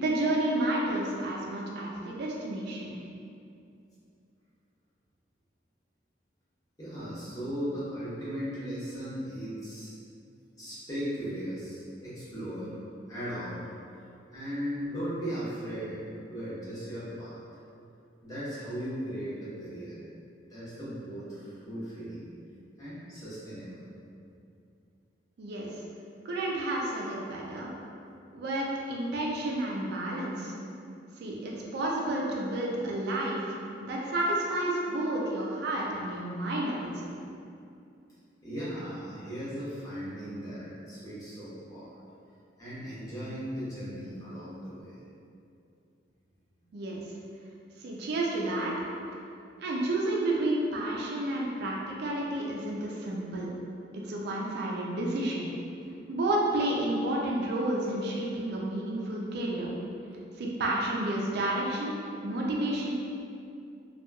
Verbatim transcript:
The journey matters as much as the destination. Yeah, so the ultimate lesson is stay curious, explore, adopt, and don't be afraid to adjust your path. That's how you create a career that's the both fulfilling and sustainable. Yes, couldn't have said it better. With intention and balance. See, it's possible to build a life that satisfies both your heart and your mind, I would say. Yeah, here's a finding that sweet spot and enjoying the journey along the way. Yes. See, cheers to that. And choosing between passion and practicality isn't a simple, it's a one sided decision. Both play important roles in shaping a meaningful career. See, passion gives direction, motivation,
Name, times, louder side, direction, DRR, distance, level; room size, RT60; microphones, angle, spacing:
voice 1, 0.0-3.0 25.4-25.7 26.2-27.7 28.3-30.5 31.2-37.1 46.7-47.0 47.8-48.7 49.6-53.5 53.9-55.5 56.1-59.7 60.3-62.0 62.2-62.9, right 1 dB, 60° right, -3 dB, 0.4 m, -31 dB
voice 2, 6.8-9.9 10.6-12.7 13.1-13.6 14.3-17.4 18.2-20.0 20.5-22.2 22.8-23.9 38.4-42.0 42.6-45.0 46.6-46.8 55.8-55.9, equal, 20° left, -11 dB, 0.8 m, -37 dB
2.9 x 2.2 x 2.2 m, 2.6 s
head